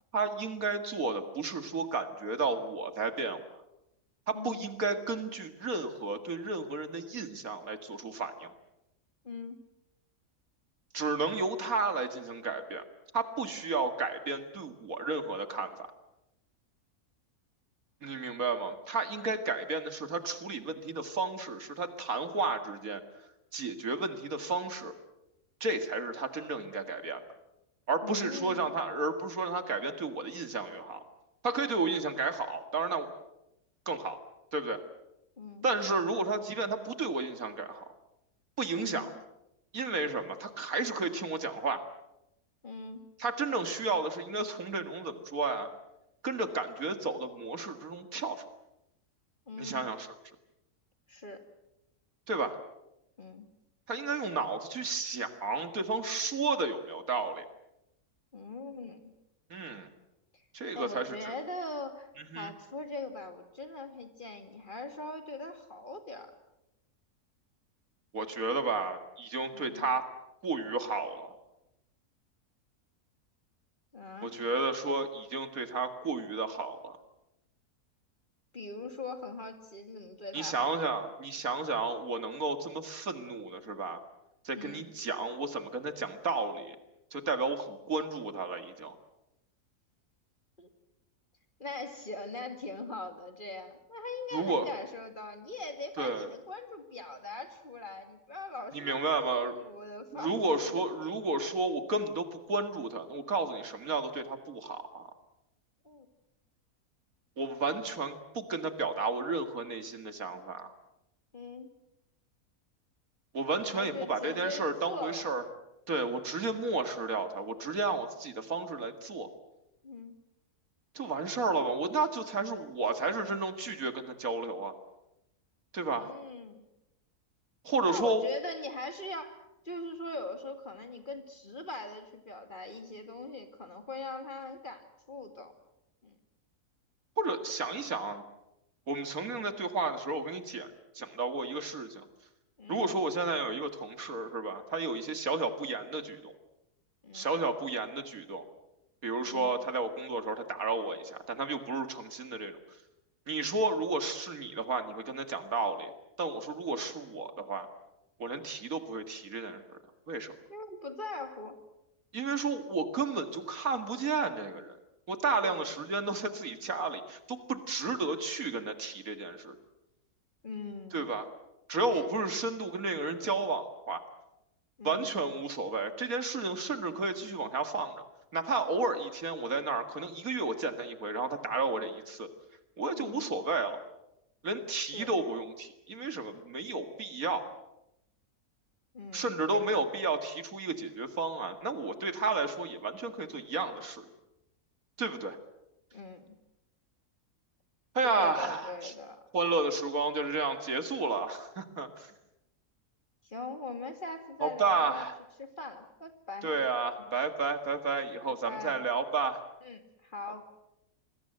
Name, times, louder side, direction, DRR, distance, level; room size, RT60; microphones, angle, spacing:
voice 1, 0.1-3.4 4.3-8.5 10.9-12.8 13.1-15.9 18.0-23.0 23.5-24.9 25.6-27.2 27.9-31.0 31.4-33.1 33.9-34.2 34.5-34.8 35.6-37.8 38.6-39.1 39.7-41.8 43.2-45.7 46.2-48.4 49.6-50.1 52.3-52.6 53.9-57.4 59.5-59.9 60.5-61.3 62.2-62.5 68.1-70.1 70.4-71.4 74.2-77.0 80.3-84.0 84.4-86.8 87.1-89.0 94.3-94.7 96.0-96.3 98.7-99.6 100.1-105.1 107.4-110.7 113.3-115.4 115.9-119.3 120.9-124.7 125.7-126.1 127.6-128.2 137.2-138.2 138.9-140.7 140.9-142.1 142.7-146.3 147.1-148.5 149.0-152.6 153.3-155.9 156.2-157.7 158.2-159.6 160.1-160.3 162.1-164.8 165.1-169.6 170.9-171.3 171.7-174.0 174.8-178.0 178.3-182.3 182.8-183.8 184.4-187.5 189.1-194.1 195.0-195.4 197.9-198.9 199.3-202.1 204.4-205.2 206.4-209.4, right 3 dB, 65° right, 9 dB, 2.3 m, -32 dB
voice 2, 4.3-4.7 9.2-9.6 28.0-28.7 35.4-35.7 38.7-39.1 42.6-43.0 49.5-49.9 51.1-51.4 53.2-53.5 58.3-59.1 60.7-62.1 62.3-66.3 69.5-69.9 73.9-74.3 78.5-80.8 84.5-84.8 90.6-90.7 91.6-100.8 105.8-106.1 111.3-111.7 113.6-115.2 119.8-120.1 125.8-126.7 127.9-135.5 136.0-136.2 142.6-142.9 147.0-147.3 149.2-149.5 160.5-161.6 165.4-165.7 170.4-171.1 171.9-172.1 174.8-175.1 182.9-183.3 184.9-185.1 188.9-189.7 195.9-196.4 198.0-199.2 203.2-205.0 205.4-206.5 208.3-208.9 209.6-210.4, left 3 dB, 30° left, 7 dB, 2.4 m, -41 dB
27.0 x 21.5 x 7.8 m, 0.86 s
omnidirectional pair, 1.6 m